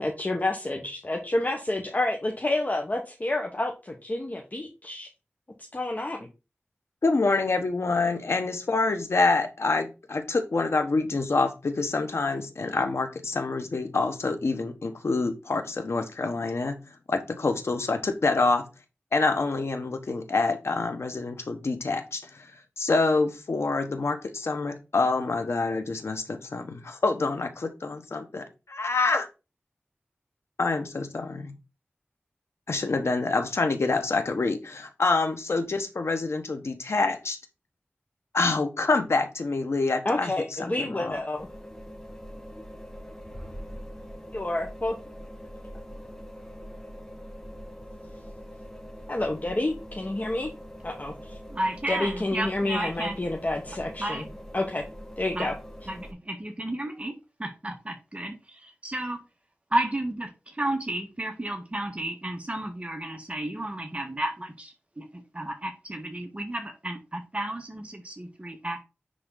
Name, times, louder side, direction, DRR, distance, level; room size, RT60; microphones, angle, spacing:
voice 1, 0.0-5.1 5.7-6.3 40.0-41.5 44.3-44.9 49.1-50.5 50.8-51.4 51.9-54.2 54.5-54.8 55.2-55.5, left 2 dB, 40° left, 1 dB, 1.3 m, -29 dB
voice 2, 7.0-16.8 17.1-18.6 19.1-22.5 22.8-29.3 30.6-31.5 32.7-37.4 38.3-40.3 40.6-41.2, left 3 dB, 85° left, 7 dB, 1.2 m, -26 dB
sound 1, 41.4-56.1, equal, 10° left, 1.6 m, -43 dB
voice 3, 51.5-53.2 54.0-54.3 55.3-55.6 55.9-59.2 59.7-68.8, right 1 dB, 30° right, 3 dB, 1.5 m, -32 dB
9.8 x 3.9 x 3.9 m, 0.28 s
wide cardioid pair, 60°, 4 cm